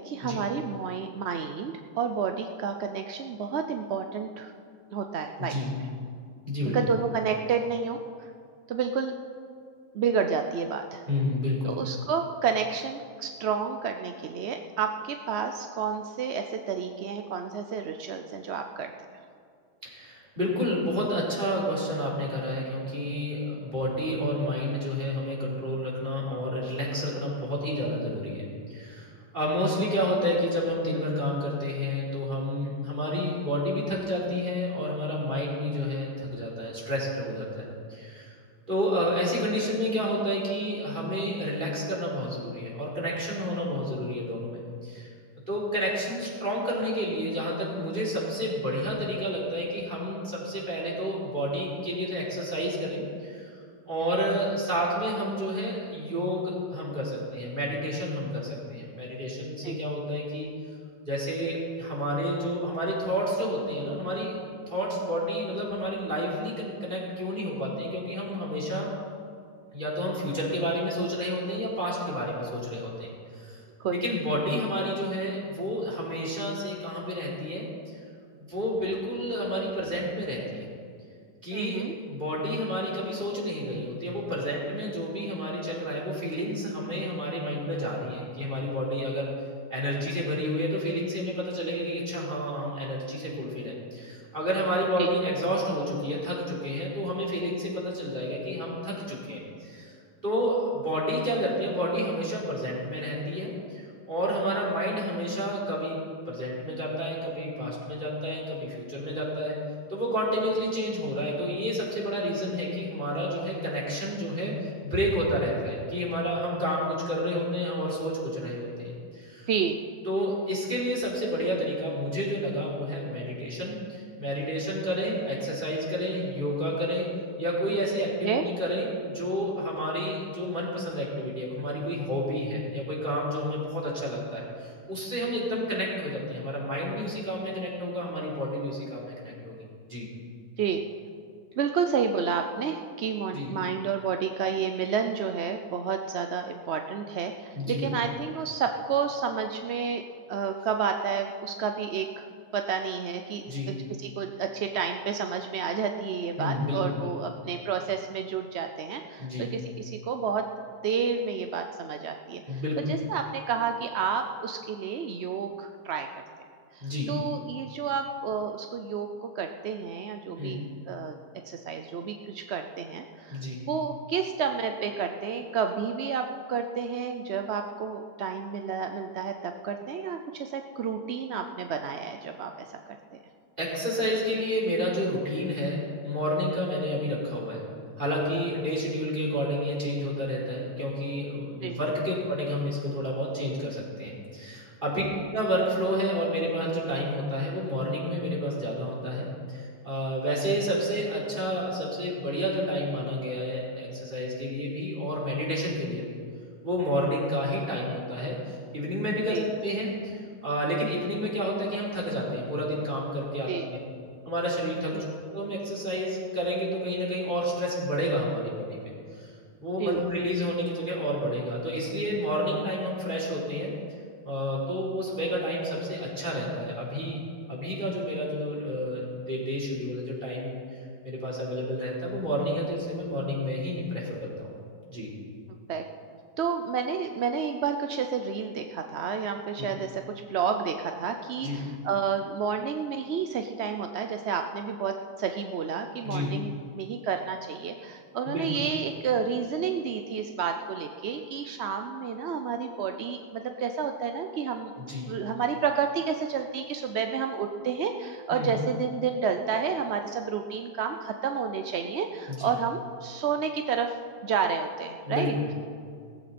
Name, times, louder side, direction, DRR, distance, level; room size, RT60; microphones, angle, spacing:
voice 1, 0.0-4.5 4.9-5.9 6.7-8.3 8.7-9.1 9.9-11.0 11.6-18.9 59.6-59.8 73.8-74.0 81.5-81.9 95.0-95.1 119.5-119.8 128.2-128.4 140.6-140.8 141.6-150.0 150.3-152.3 152.5-160.4 160.8-166.1 166.7-171.2 171.5-183.2 191.6-191.8 195.0-195.3 209.3-209.4 213.5-213.7 214.9-215.1 219.8-220.0 235.7-235.8 236.4-240.0 240.3-254.7 255.1-263.9 264.2-265.3, right 6 dB, 60° right, 6 dB, 0.7 m, -30 dB
voice 2, 5.4-5.7 6.4-6.9 11.1-11.8 19.8-28.4 28.7-38.3 38.7-45.1 45.5-53.5 53.9-60.5 61.0-64.4 64.7-68.9 69.7-73.1 73.3-73.6 73.9-77.9 78.4-80.7 81.4-89.3 89.7-99.9 100.2-106.0 106.3-109.6 109.9-119.5 120.0-127.1 127.4-139.6 139.9-140.1 143.3-143.5 147.5-147.9 153.5-153.7 156.4-157.1 159.2-159.5 162.5-163.0 166.8-167.1 170.4-170.6 173.3-173.6 183.6-187.6 188.0-195.0 195.3-206.0 206.6-213.5 214.3-215.0 215.2-219.3 219.6-223.7 224.2-227.2 227.5-234.5 234.9-235.1 239.6-239.7 241.4-241.6 246.0-246.3 248.3-248.6 254.8-255.1 258.3-258.5 262.3-262.5 265.1-265.6, equal, 30° right, -5 dB, 4.3 m, -30 dB
18.5 x 15.0 x 4.3 m, 2.3 s
omnidirectional pair, 1.8 m